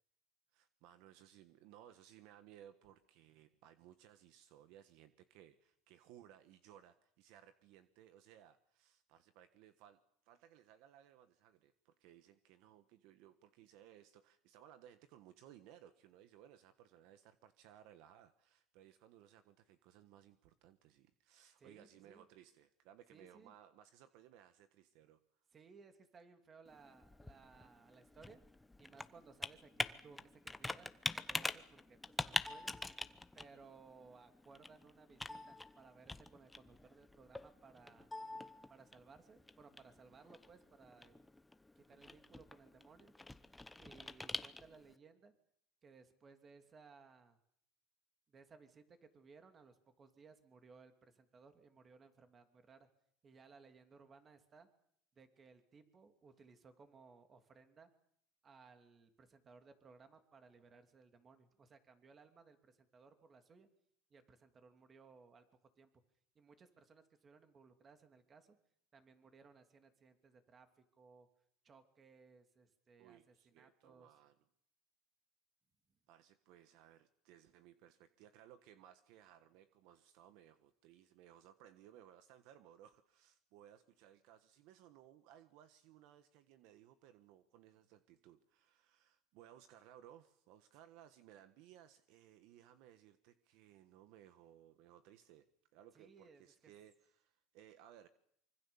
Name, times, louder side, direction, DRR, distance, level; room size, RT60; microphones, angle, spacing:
voice 1, 0.5-10.0 10.2-25.2 73.0-74.4 76.1-95.5 95.7-98.1, right 11 dB, 65° right, 11 dB, 1.4 m, -62 dB
voice 2, 21.6-22.2 23.1-23.5 25.5-28.4 28.8-32.7 33.3-38.1 38.7-41.2 41.7-43.1 43.7-45.3 45.8-47.4 48.3-52.9 53.2-54.7 55.1-57.9 58.4-63.7 64.1-65.5 65.8-65.9 66.3-68.6 68.9-70.7 71.0-71.3 71.6-74.1 95.9-96.7, right 5 dB, 25° right, 7 dB, 2.9 m, -62 dB
Computer keyboard, 26.7-44.9, left 2 dB, 5° left, 0.9 m, -45 dB
25.5 x 24.5 x 7.1 m, 0.70 s
supercardioid pair, 135°, 0 cm